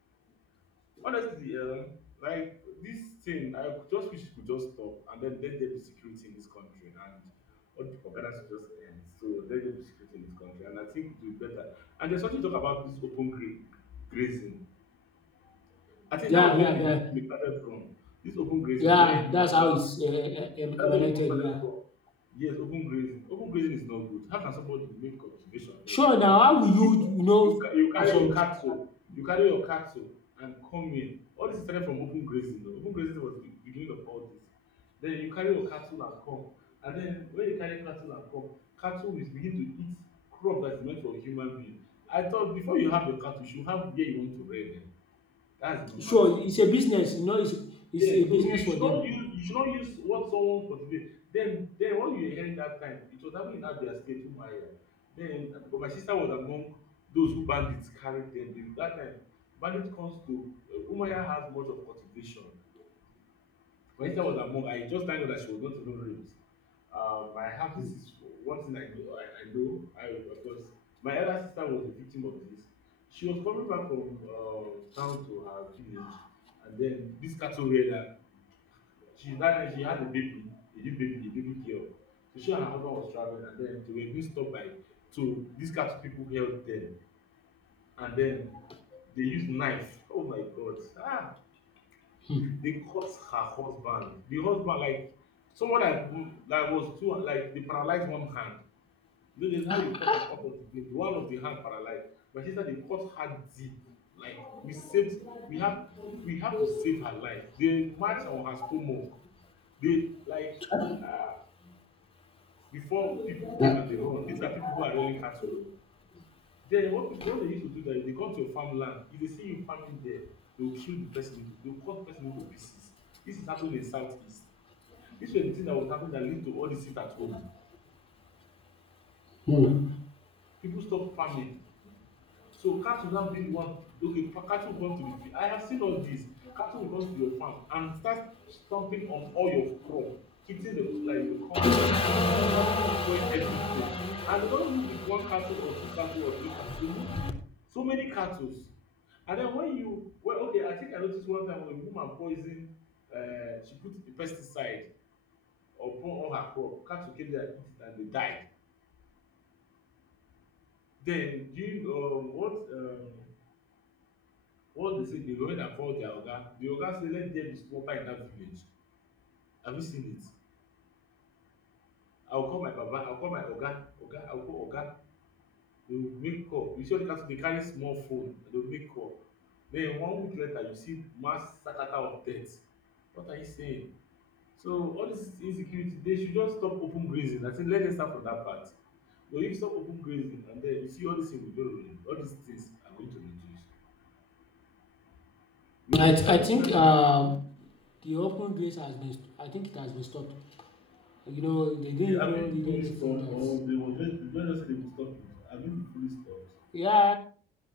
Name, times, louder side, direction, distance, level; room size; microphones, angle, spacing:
voice 1, 1.0-1.9 2.2-7.2 7.8-9.8 10.1-13.6 14.1-14.6 16.1-17.9 18.2-19.8 20.8-21.8 22.3-26.3 27.0-27.1 27.6-28.8 29.1-30.1 30.4-31.1 31.4-34.4 35.0-36.4 36.8-38.5 38.8-40.0 40.3-41.7 42.1-44.8 45.6-46.1 48.0-51.1 51.3-54.7 55.2-56.7 57.1-59.1 59.6-62.5 64.0-66.2 66.9-70.6 71.0-72.6 73.1-76.1 76.6-78.1 79.2-81.9 82.3-84.7 85.1-86.9 88.0-88.6 89.1-91.3 92.6-95.0 95.6-98.6 99.4-102.0 102.3-103.7 104.2-104.4 104.6-105.1 105.5-105.8 106.2-109.0 109.8-110.6 111.0-111.4 112.7-115.7 116.7-120.2 120.6-122.8 123.3-124.3 125.2-127.4 130.6-131.5 132.6-136.2 136.5-140.1 140.5-141.8 142.1-142.2 142.5-142.7 143.1-143.9 144.3-147.2 147.7-148.6 149.3-152.7 153.1-154.8 155.8-158.4 161.0-163.3 164.7-168.5 169.6-170.2 172.3-174.9 175.9-179.1 179.7-182.4 183.1-183.8 184.6-188.6 189.3-193.6 195.9-196.8 202.0-206.4, left 7 dB, 85° left, 3.1 m, -33 dB
voice 2, 16.3-17.1 18.8-21.7 25.9-27.6 28.0-28.3 46.0-49.0 64.0-64.1 67.8-67.9 76.0-76.3 79.3-79.4 92.3-92.6 99.7-100.3 104.3-105.0 105.5-105.7 106.0-106.9 108.2-108.3 108.6-108.8 110.7-111.0 113.1-115.1 115.4-115.5 116.1-116.2 117.2-117.3 125.1-125.2 127.2-127.3 129.5-130.0 136.4-136.5 140.9-144.6 145.1-147.3 195.9-197.4 198.0-200.4 201.3-203.3 206.7-207.2, left 3 dB, 30° left, 3.6 m, -27 dB
18.0 x 10.5 x 3.2 m
cardioid pair, 90°, 20 cm